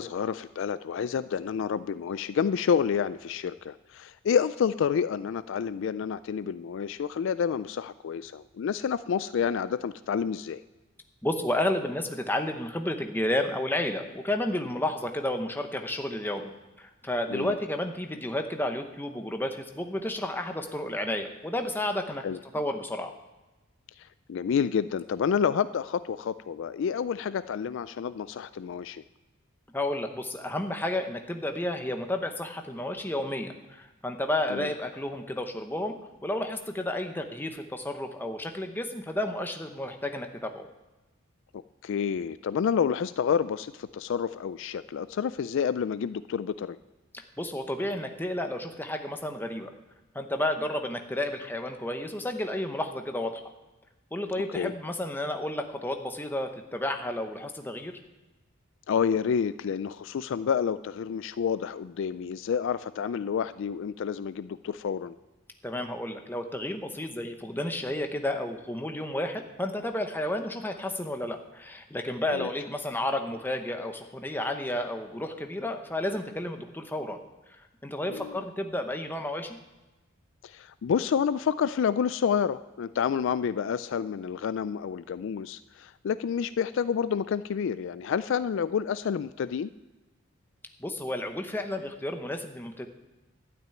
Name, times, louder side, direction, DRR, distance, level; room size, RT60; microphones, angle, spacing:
voice 1, 0.0-10.6 17.3-17.6 22.2-22.4 24.0-29.0 34.5-34.7 41.5-46.8 54.4-54.7 58.9-65.2 72.3-72.5 78.1-78.4 80.4-89.7, left 7 dB, 60° left, 14 dB, 0.3 m, -29 dB
voice 2, 11.2-16.5 16.8-22.2 22.5-23.1 29.7-36.0 36.2-40.7 47.4-49.7 50.1-53.3 54.1-57.9 65.6-77.2 77.8-79.6 90.8-92.9, left 1 dB, 10° left, 5 dB, 0.9 m, -31 dB
12.0 x 6.1 x 9.0 m, 1.1 s
head